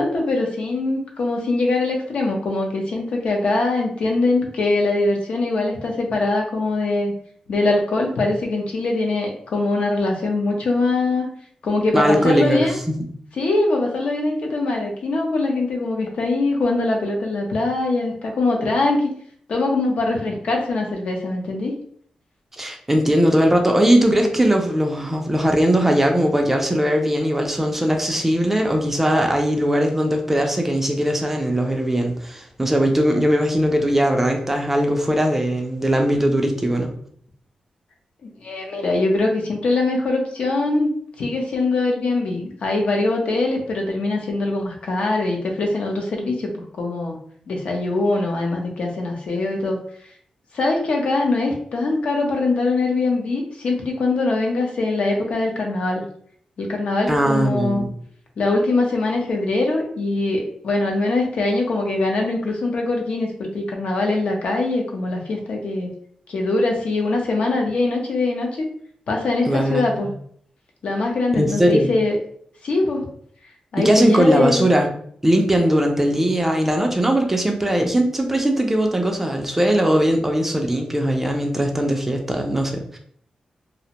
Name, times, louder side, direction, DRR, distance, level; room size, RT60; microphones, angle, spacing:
voice 1, 0.0-7.1 7.5-11.3 11.6-12.7 13.4-19.1 19.5-21.7 38.2-47.2 47.5-49.8 50.5-56.0 56.6-57.9 58.4-65.9 66.3-68.5 69.1-70.1 70.8-72.2 72.6-73.1 73.7-74.7, left 2 dB, 65° left, 1 dB, 0.5 m, -22 dB
voice 2, 11.9-13.0 22.6-36.9 57.1-57.9 69.4-70.1 71.3-71.9 73.8-74.9 75.2-83.0, equal, 15° right, 3 dB, 0.3 m, -19 dB
2.4 x 2.1 x 2.8 m, 0.62 s
wide cardioid pair, 155°, 2 cm